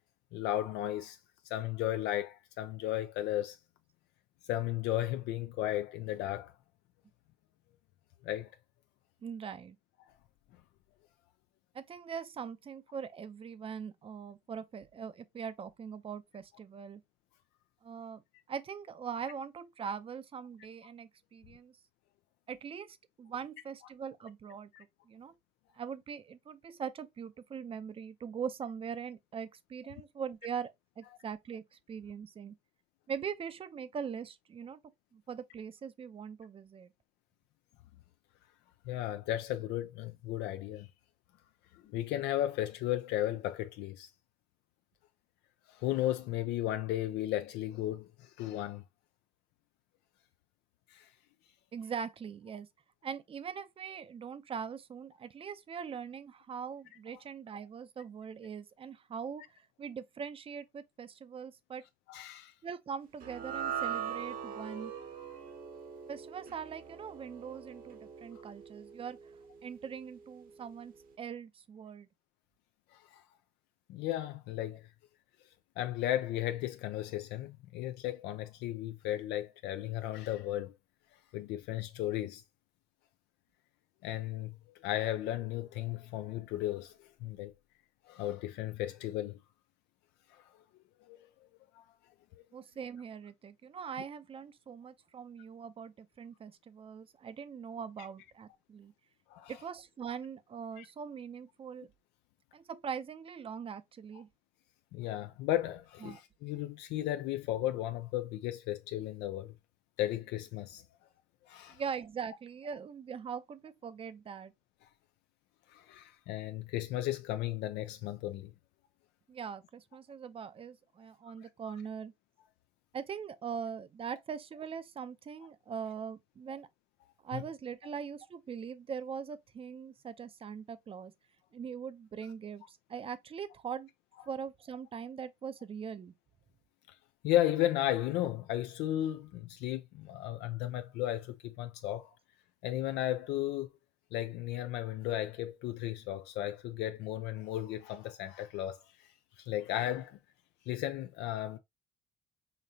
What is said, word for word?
loud noise, some enjoy light, some enjoy colors, some enjoy being quiet in the dark, right? Right. I think there's something for everyone. Uh, for a fe- uh, if we are talking about festival, uh, I think uh, I want to travel someday and experience at least one festival abroad. You know, I would be. It would be such a beautiful memory to go somewhere and experience what they are exactly experiencing. Maybe we should make a list. You know, to, for the places we want to visit. Yeah, that's a good good idea. We can have a festival travel bucket list. Who knows? Maybe one day we'll actually go to one. Exactly, yes. And even if we don't travel soon, at least we are learning how rich and diverse the world is and how we differentiate with festivals but still come together and celebrate one. Festivals are like, you know, windows into different cultures. You are entering into someone's else world. Yeah, like I'm glad we had this conversation. It's like honestly, we felt like traveling around the world with different stories, and I have learned new things from you today, also, like our different festival. Oh, same here, Ritik. You know, I have learned so much from you about different festivals I didn't know about actually. It was fun, uh, so meaningful, and surprisingly long actually. Yeah, but uh, you would see that we forgot one of the biggest festival in the world, that is Christmas. Yeah, exactly. Yeah, how could we forget that? And Christmas is coming the next month only. Yeah, Christmas is about is uh, on the corner. I think uh, that festival is something uh, when I was little, I used to believe there was a thing such as Santa Claus and he would bring gifts. I actually thought for a, some time that was real. Yeah, even I, you know, I used to sleep uh, under my pillow. I used to keep on sock, and even I have to like near my window. I kept two, three socks, so I could get more and more gift from the Santa Claus. Like I have listen. Um,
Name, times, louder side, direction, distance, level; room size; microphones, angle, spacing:
voice 1, 0.3-1.2 1.4-3.6 4.5-6.5 8.2-8.5 24.7-24.8 38.9-40.9 41.8-44.1 45.7-48.8 50.9-51.1 62.1-62.5 72.9-73.2 73.9-74.9 75.8-80.7 81.3-82.4 84.0-87.5 88.1-89.4 90.3-90.4 91.1-91.2 91.7-91.8 99.3-99.6 100.8-100.9 104.9-109.5 110.0-110.8 111.5-111.8 115.7-118.5 121.6-121.7 127.3-127.4 137.2-142.1 142.6-143.7 144.1-149.1 149.4-150.2 150.7-151.6, left 13 dB, 85° left, 0.4 m, -35 dB
voice 2, 9.2-9.8 11.7-17.0 17.8-18.2 18.5-21.8 22.5-25.3 25.7-32.5 33.1-34.8 35.1-36.9 51.7-52.7 53.0-61.8 62.6-64.9 66.1-69.3 69.6-72.1 92.5-98.9 99.5-101.9 102.5-104.3 106.0-106.2 111.7-114.5 119.3-122.1 122.9-126.7 127.2-131.1 131.5-133.9 134.3-136.1, right 7 dB, 35° right, 0.5 m, -42 dB
sound 1, 63.2-69.6, right 8 dB, 55° right, 1.0 m, -41 dB
5.1 x 2.8 x 2.7 m
cardioid pair, 110°, 17 cm